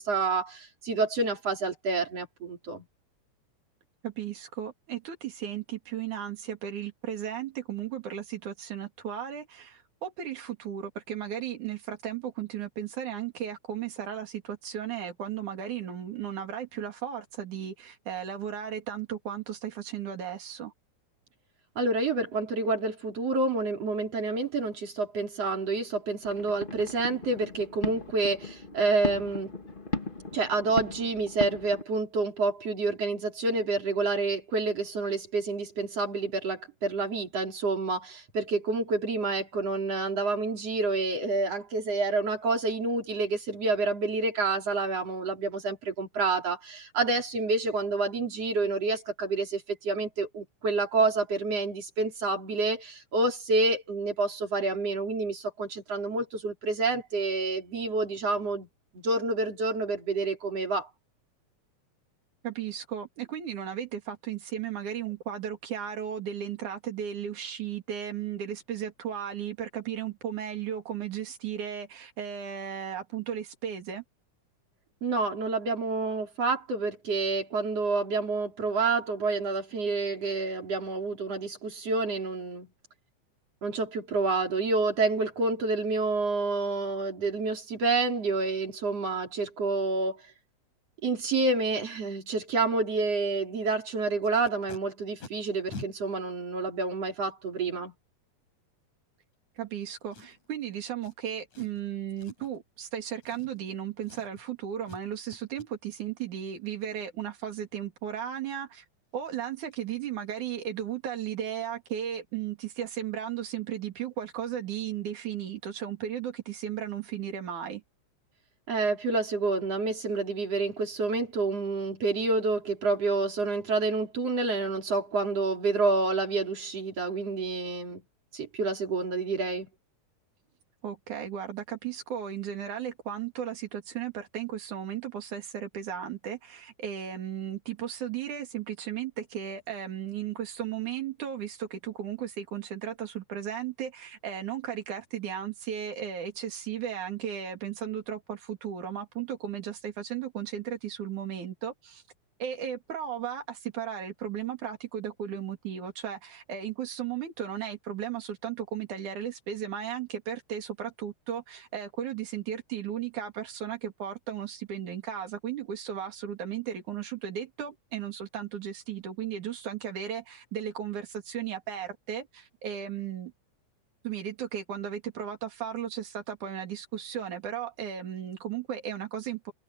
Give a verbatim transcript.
questa situazione a fasi alterne, appunto. Capisco. E tu ti senti più in ansia per il presente, comunque per la situazione attuale, o per il futuro? Perché magari nel frattempo continui a pensare anche a come sarà la situazione quando magari non, non avrai più la forza di eh, lavorare tanto quanto stai facendo adesso. Allora, io per quanto riguarda il futuro, mone- momentaneamente non ci sto pensando, io sto pensando al presente perché comunque, ehm, cioè ad oggi mi serve appunto un po' più di organizzazione per regolare quelle che sono le spese indispensabili per la, per la vita, insomma, perché comunque prima, ecco, non andavamo in giro e eh, anche se era una cosa inutile che serviva per abbellire casa, l'avevamo- l'abbiamo sempre comprata. Adesso invece quando vado in giro e non riesco a capire se effettivamente uh, quella cosa per me è indispensabile o se mh, ne posso fare a meno. Quindi mi sto concentrando molto sul presente e vivo, diciamo, giorno per giorno per vedere come va. Capisco. E quindi non avete fatto insieme magari un quadro chiaro delle entrate, delle uscite, mh, delle spese attuali per capire un po' meglio come gestire eh, appunto le spese? No, non l'abbiamo fatto perché quando abbiamo provato poi è andata a finire che abbiamo avuto una discussione e non, non ci ho più provato. Io tengo il conto del mio, del mio stipendio e insomma cerco insieme, eh, cerchiamo di, eh, di darci una regolata, ma è molto difficile perché insomma non, non l'abbiamo mai fatto prima. Capisco. Quindi diciamo che, mhmm, tu stai cercando di non pensare al futuro, ma nello stesso tempo ti senti di vivere una fase temporanea o l'ansia che vivi magari è dovuta all'idea che, mhmm, ti stia sembrando sempre di più qualcosa di indefinito, cioè un periodo che ti sembra non finire mai. Eh, più la seconda. A me sembra di vivere in questo momento un periodo che proprio sono entrata in un tunnel e non so quando vedrò la via d'uscita, quindi sì, più la seconda, ti direi. Okay, guarda, capisco in generale quanto la situazione per te in questo momento possa essere pesante. Ehm, ti posso dire semplicemente che, ehm, in questo momento, visto che tu comunque sei concentrata sul presente, ehm, non caricarti di ansie, ehm, eccessive anche pensando troppo al futuro, ma appunto come già stai facendo concentrati sul momento e e prova a separare il problema pratico da quello emotivo, cioè, ehm, in questo momento non è il problema soltanto come tagliare le spese, ma è anche per te soprattutto, ehm, quello di sentirti l'unica persona che porta uno stipendio in casa. Quindi questo va assolutamente riconosciuto e detto e non soltanto gestito. Quindi è giusto anche avere delle conversazioni aperte, ehm tu mi hai detto che quando avete provato a farlo c'è stata poi una discussione, però, ehm, comunque è una cosa importante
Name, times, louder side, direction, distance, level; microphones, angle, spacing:
voice 1, 0.0-2.8 21.8-29.5 30.3-58.7 58.9-60.9 75.0-82.7 83.6-90.2 91.0-97.9 118.7-128.0 128.3-129.7, right 3 dB, 55° right, 4.7 m, -28 dB
voice 2, 4.0-20.7 62.4-74.0 99.6-108.8 109.1-117.8 130.8-152.0 152.4-173.3 174.0-179.5, right 9 dB, 85° right, 4.0 m, -35 dB
sound 1, 26.2-31.8, left 3 dB, 20° left, 1.6 m, -36 dB
Packing tape duct tape, 94.2-94.8 95.2-95.3 95.7-95.9 96.7-96.8 100.1-100.5 101.0-101.2 101.5-101.8 102.2-102.6 103.2-103.8 104.0-104.5 104.9-105.0 105.3-105.7 108.7-108.8 109.1-109.3 109.7-109.8 110.1-110.4 110.6-110.7, left 3 dB, 75° left, 6.6 m, -45 dB
omnidirectional pair, 3.4 m